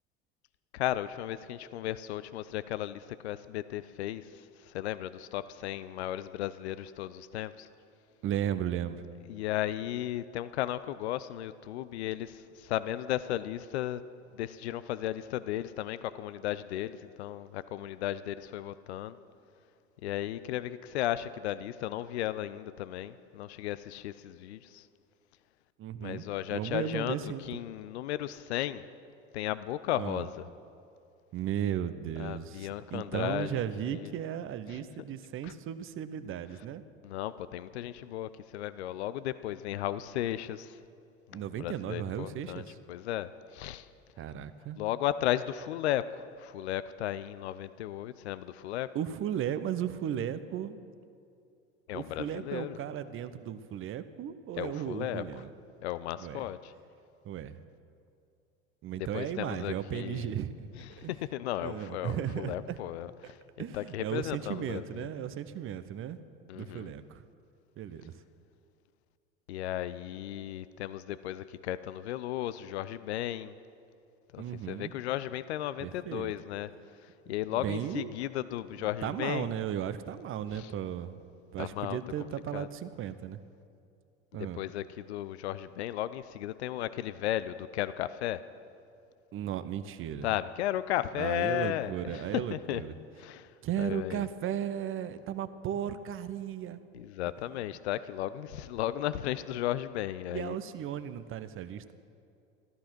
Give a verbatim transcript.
Cara, a última vez que a gente conversou, eu te mostrei aquela lista que o S B T fez. Você lembra dos top cem maiores brasileiros de todos os tempos? Lembro, lembro. E aí tem um canal que eu gosto no YouTube e eles, sabendo dessa lista, decidiram fazer a lista deles também com a comunidade deles. Então a comunidade deles foi votando. E aí queria ver o que que você acha aqui da lista. Eu não vi ela ainda também, não cheguei a assistir esses vídeos. Uhum. Mas ó, já te Vamos ver, vamos ver adianto sim. que em número cem tem a Boca Ah, Rosa, meu a Deus. Bianca Então Andrade já vi que aqui. é a lista de cem subcelebridades, né? Não, pô, tem muita gente boa aqui, você vai ver, ó. Logo depois vem Raul Seixas, um noventa e nove, o brasileiro Raul importante, Seixas? pois é. Caraca. Logo atrás do Fuleco. Fuleco tá aí em noventa e oito, você lembra do Fuleco? O Fuleco, mas o Fuleco. É O um Fuleco é o brasileiro. cara dentro do Fuleco ou É é o o, o Fuleco, Fuleco? é o Ué, mascote. ué. Então é a Depois temos imagem, é o aqui. P N G. Não, é o, é o Fuleco, pô. é- Ele tá aqui É o representando o sentimento, Brasil. né? É o sentimento, né? Do Uhum. Fuleco. Beleza. E aí temos depois aqui Caetano Veloso, Jorge Ben. Então assim, você vê que o Uhum. Jorge Ben tá em noventa e dois, Perfeito. né? E aí logo em Bem, seguida do Jorge tá mal, Ben, né? Eu acho que tá mal, né? Pro- Eu tá acho que mal, podia tá ter tá pra lá complicado. de cinquenta, né? Ah. Depois aqui do Jorge Ben, logo em seguida tem um- aquele velho do Quero Café. Não, mentira. Sabe? Quero Aí é café! loucura, aí é loucura. Quero Ai, café, tá uma porcaria. exatamente, tá aqui logo, em- logo na frente do Jorge Ben. E a Aí, Alcione não tá nessa lista.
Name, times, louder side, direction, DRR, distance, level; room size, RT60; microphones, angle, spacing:
voice 1, 0.7-7.7 9.3-14.0 14.3-19.2 20.0-24.9 26.0-28.8 29.3-30.5 32.2-34.1 34.7-34.8 35.1-35.5 37.0-40.8 41.3-43.9 44.8-48.9 51.9-52.8 54.5-55.4 55.8-56.7 59.0-60.4 60.8-65.1 66.5-66.9 69.5-73.5 74.3-76.7 77.0-79.5 80.5-80.7 81.6-82.0 82.5-82.7 84.3-88.4 90.2-92.8 93.2-93.5 93.8-94.3 96.9-100.6, left 13 dB, 70° left, 15 dB, 0.6 m, -35 dB
voice 2, 8.2-9.0 25.8-26.2 26.5-27.6 30.0-30.2 31.3-36.8 41.3-42.8 44.2-44.8 48.9-50.8 51.9-55.5 56.2-56.5 57.2-57.6 58.8-60.5 61.0-61.1 61.6-62.8 63.2-63.3 63.6-66.2 66.6-67.2 67.8-68.1 74.4-74.9 75.8-76.3 77.3-78.1 78.8-81.2 81.5-83.4 84.3-84.6 89.3-90.3 91.2-92.9 93.6-96.8 100.3-101.9, right 10 dB, 40° right, 12 dB, 0.8 m, -35 dB
14.0 x 13.5 x 6.0 m, 2.5 s
figure-of-eight pair, 70°, 34 cm